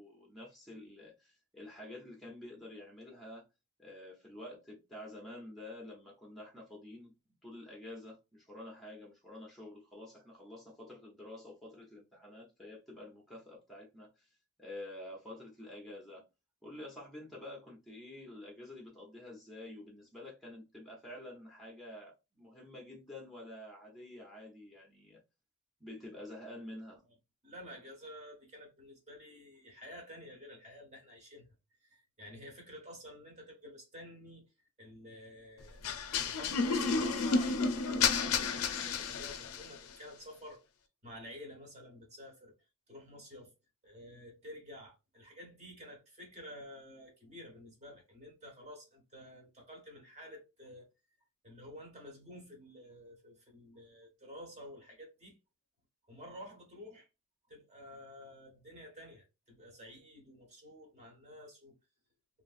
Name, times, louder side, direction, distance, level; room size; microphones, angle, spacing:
voice 1, 0.0-3.5 3.8-7.1 7.4-14.3 14.6-16.3 16.6-25.2 25.8-27.0, left 1 dB, ahead, 0.7 m, -49 dB
voice 2, 27.4-31.5 31.8-34.5 34.8-35.8 36.2-40.6 41.0-42.5 42.9-43.5 43.8-50.9 51.4-55.4 56.1-57.1 57.5-61.7, equal, 30° right, 1.1 m, -51 dB
sound 1, 35.8-39.8, left 5 dB, 75° left, 0.5 m, -31 dB
3.0 x 2.6 x 2.4 m
head